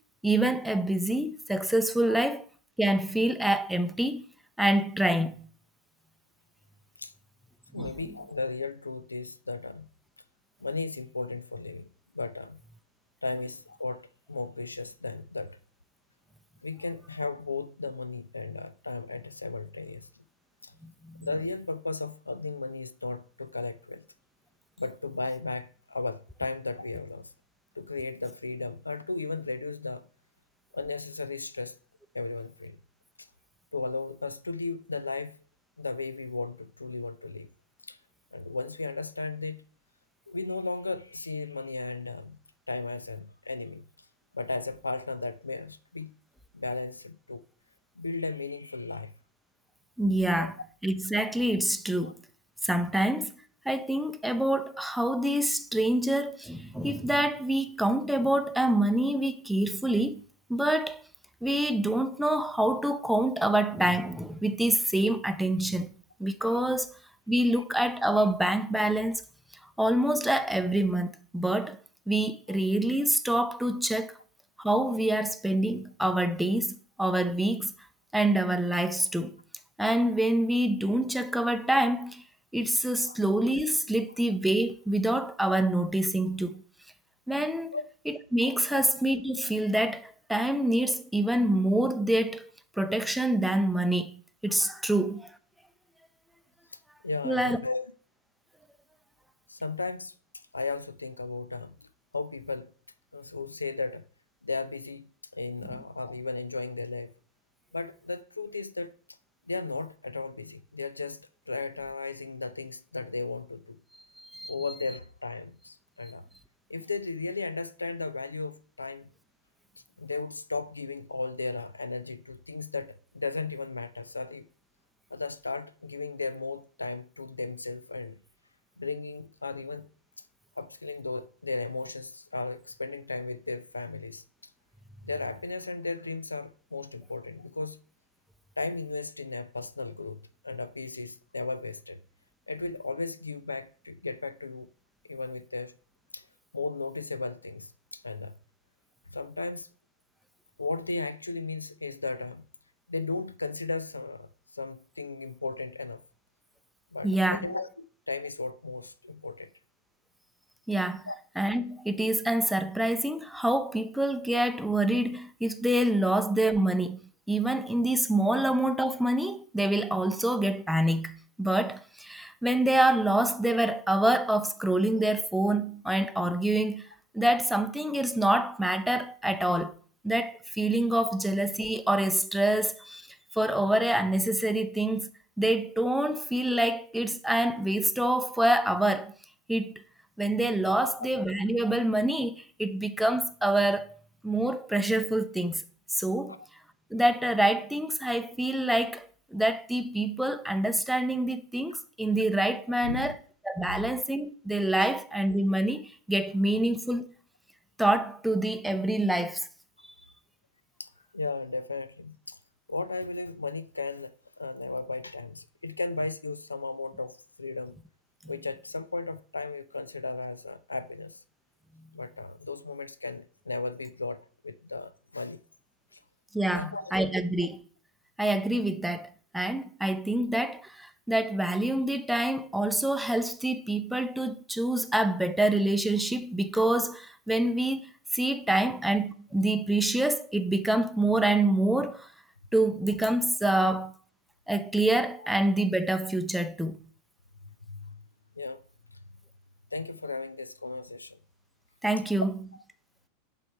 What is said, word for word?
Even a busy, successful life can feel uh, empty and trying. Maybe the real truth is that uh, money is important for living, but uh, time is what more precious than that. We can have both the money and uh, time at simultaneously. The real purpose of earning money is not to collect wealth, but to buy back our time that we have lost, to create the freedom, or to even reduce the unnecessary stress everyone feel, to allow us to live the life the way we want to truly want to live. And once we understand it, we no longer see money and uh, time as an enemy, but as a partner that must be balanced to build a meaningful life. Yeah, exactly, it's true. Sometimes I think about how this stranger, if that we count about a money we carefully, but we don't know how to count our time with the same attention because we look at our bank balance almost uh, every month, but we rarely stop to check how we are spending our days, our weeks, and our lives too. And when we don't check our time, it's uh, slowly slip the way without our noticing too. When it makes us me to feel that time needs even more that protection than money. It's true. Yeah, Like, and sometimes I also think about uh, how people uh, who say that they are busy in uh, or even enjoying their life, but the truth is that they are not at all busy. They are just prioritizing the things that they want to do over their times. And uh, if they really understand the value of time, they would stop giving all their uh, energy to things that doesn't even matter. So they, or they start giving their more time to themselves and bringing or even upskilling those, their emotions or spending time with their families. Their happiness and their dreams are most important because time invested in a personal growth and a peace is never wasted. It will always give back to get back to you even with the more noticeable things. And uh, sometimes what they actually means is that uh, they don't consider some, something important enough. But uh, yeah, time is what most important. Yeah, and it is unsurprising how people get worried if they lost their money. Even in the small amount of money, they will also get panic. But when they are lost, they were aware of scrolling their phone and arguing that something is not matter at all. That feeling of jealousy or a stress for over a unnecessary things, they don't feel like it's an waste of an hour. It when they lost their valuable money, it becomes our more pressureful things. So that uh, right things, I feel like that the people understanding the things in the right manner, the balancing their life and the money get meaningful thought to the every lives. Yeah, definitely. What I believe money can uh, never buy times. It can buy you some amount of freedom, which at some point of time you consider as uh, happiness. But uh, those moments can never be bought with the money. Yeah, I agree. I agree with that. And I think that that valuing the time also helps the people to choose a better relationship because when we see time and the precious, it becomes more and more to becomes uh, a clear and the better future too. Yeah. Thank you for having this conversation. Thank you.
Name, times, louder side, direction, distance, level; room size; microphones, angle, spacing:
voice 1, 0.2-2.5 2.8-4.2 4.6-5.5 7.8-7.9 20.8-21.3 50.0-50.6 50.8-52.1 52.6-53.3 53.7-60.2 60.5-61.0 61.4-65.9 66.2-67.0 67.3-69.2 69.8-71.8 72.1-74.2 74.6-77.7 78.1-79.4 79.8-82.2 82.5-86.6 87.3-87.7 88.1-92.5 92.8-95.4 97.2-97.6 114.2-114.5 157.0-157.4 160.7-161.1 161.4-167.0 167.3-176.8 177.1-179.8 180.0-183.1 183.3-185.1 185.4-189.1 189.5-189.7 190.2-194.0 194.2-195.6 195.9-196.4 196.9-203.1 203.4-207.1 207.8-209.5 226.3-227.6 228.2-242.1 242.5-243.9 244.5-246.8 251.8-252.3, right 1 dB, ahead, 0.5 m, -26 dB
voice 2, 7.7-9.9 10.6-11.9 12.1-12.6 13.2-15.6 16.6-20.1 20.6-20.7 21.2-24.0 24.8-27.3 27.8-30.0 30.7-31.8 32.1-32.8 33.2-33.3 33.7-35.4 35.8-37.5 37.8-38.0 38.3-39.6 40.3-42.4 42.7-43.9 44.3-46.1 46.5-47.4 48.0-49.1 50.4-50.5 52.0-52.1 83.1-83.2 87.7-87.9 88.7-88.8 97.0-97.9 99.5-100.1 100.5-101.7 102.1-102.7 103.1-104.0 104.4-107.1 107.7-108.9 109.5-113.8 114.5-116.3 116.7-119.1 120.0-124.5 125.1-128.2 128.8-129.9 130.6-134.2 135.0-137.8 138.6-142.0 142.5-144.7 145.0-145.7 146.1-146.3 146.5-148.3 149.1-149.7 150.6-152.5 152.9-156.0 156.9-159.5 161.1-161.2 190.8-190.9 196.3-196.4 202.8-203.2 203.7-203.8 210.8-212.4 212.7-217.8 218.3-221.2 221.9-225.4 225.9-226.0 226.5-226.9 247.7-248.0 248.4-248.6 248.9-249.0 249.7-251.2, left 3 dB, 80° left, 0.3 m, -35 dB
7.8 x 3.5 x 4.5 m
figure-of-eight pair, 90°, 0 cm